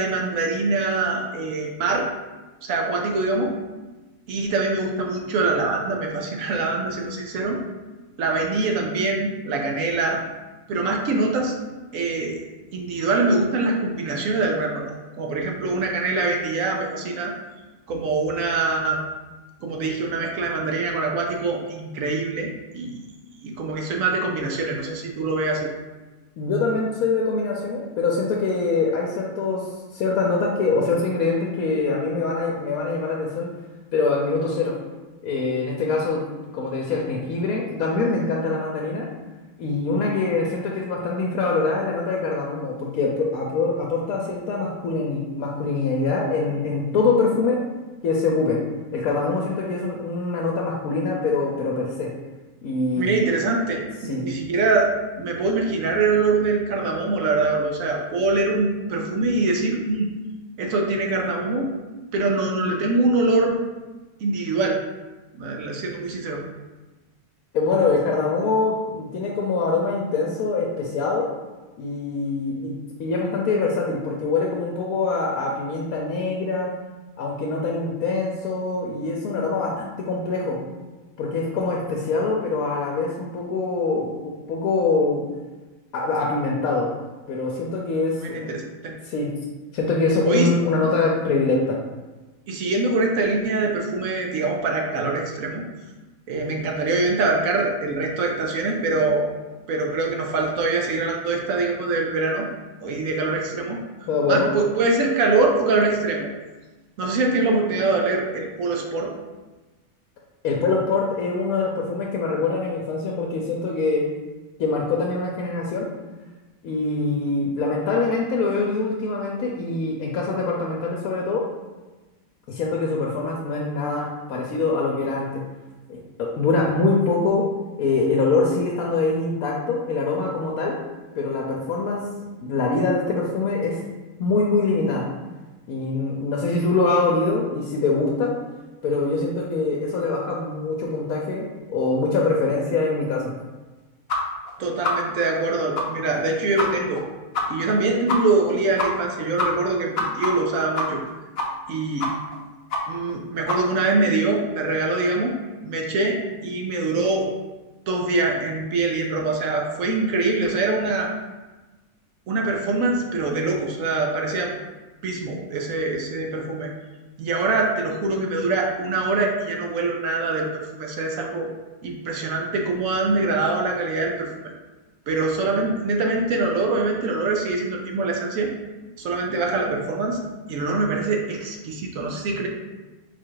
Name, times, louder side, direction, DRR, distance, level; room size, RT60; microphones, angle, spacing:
voice 1, 0.0-2.1 2.6-3.5 4.3-7.6 8.2-10.2 10.7-11.5 11.9-12.4 12.7-17.3 17.9-19.0 19.6-23.0 23.4-25.7 53.0-54.9 55.2-60.1 60.6-61.7 62.1-63.6 64.2-64.8 65.3-66.4 88.2-88.9 90.2-90.5 92.5-95.6 96.3-99.3 99.7-102.5 102.8-103.8 104.2-106.3 107.0-109.1 144.6-147.0 147.5-151.0 151.7-152.1 152.9-155.4 155.6-157.3 157.9-161.1 162.3-164.5 165.0-166.7 167.2-170.5 170.8-171.5 171.8-174.3 175.1-178.5 179.0-180.2 180.5-182.5, right 3 dB, 70° right, 1 dB, 1.0 m, -23 dB
voice 2, 26.4-33.5 33.9-34.8 35.2-36.2 36.5-39.1 39.6-47.6 48.0-48.6 48.9-52.1 52.6-53.3 54.0-54.2 67.5-71.3 71.8-72.7 73.0-76.7 77.2-80.6 81.2-85.3 85.9-86.9 87.3-88.5 89.0-89.3 89.7-91.8 104.1-104.5 110.4-114.1 114.6-115.9 116.6-121.4 122.5-125.4 125.9-127.5 127.8-130.8 131.1-132.0 132.4-133.8 134.2-135.1 135.7-138.3 138.8-143.3, left 3 dB, 75° left, -2 dB, 1.0 m, -24 dB
sound 1, 144.1-144.2 144.5-144.6 144.8-144.9 145.3-145.4 145.7-145.8 146.1-146.2 146.6-146.7 146.9-147.0 147.3-147.4 147.7-147.8 148.1-148.2 148.5-148.6 148.8-149.1 149.4-151.1 151.4-151.7 152.0-152.4 152.7-152.8 153.1-153.2 153.5-153.6, left 2 dB, 60° left, 0.7 m, -25 dB
4.0 x 2.4 x 4.6 m, 1.2 s
omnidirectional pair, 1.6 m